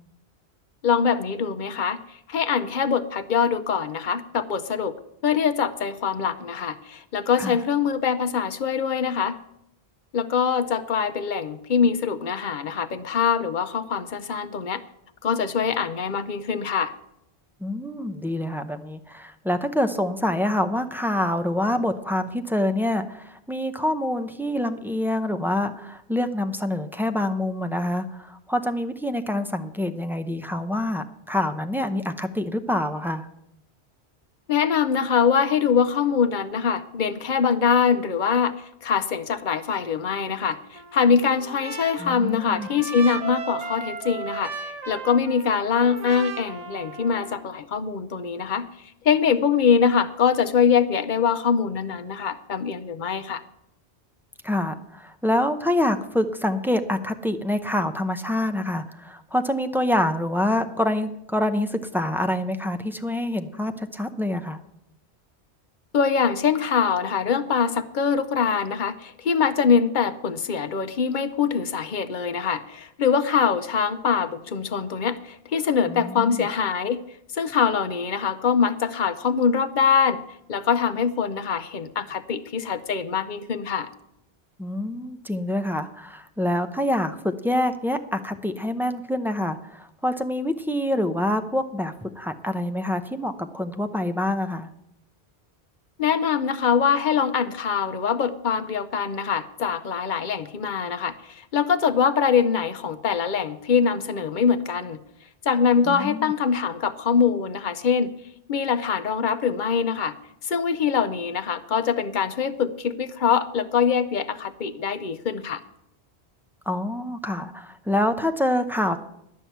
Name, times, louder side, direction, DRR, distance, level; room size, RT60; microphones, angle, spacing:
voice 1, 0.8-2.0 2.3-4.9 5.2-9.4 10.1-14.8 15.2-16.9 34.5-38.5 38.8-48.7 49.0-53.4 65.9-77.0 77.3-80.2 80.5-83.9 96.0-105.0 105.5-108.1 108.5-110.1 110.4-115.6, left 6 dB, 50° left, 11 dB, 0.8 m, -23 dB
voice 2, 17.6-33.3 42.0-42.7 54.4-64.6 75.9-76.5 84.6-94.7 105.9-106.3 116.7-119.0, left 1 dB, 5° right, 6 dB, 0.5 m, -26 dB
Trumpet, 40.7-47.5, right 5 dB, 40° right, 1.0 m, -36 dB
11.5 x 5.9 x 9.2 m, 0.80 s
omnidirectional pair, 1.1 m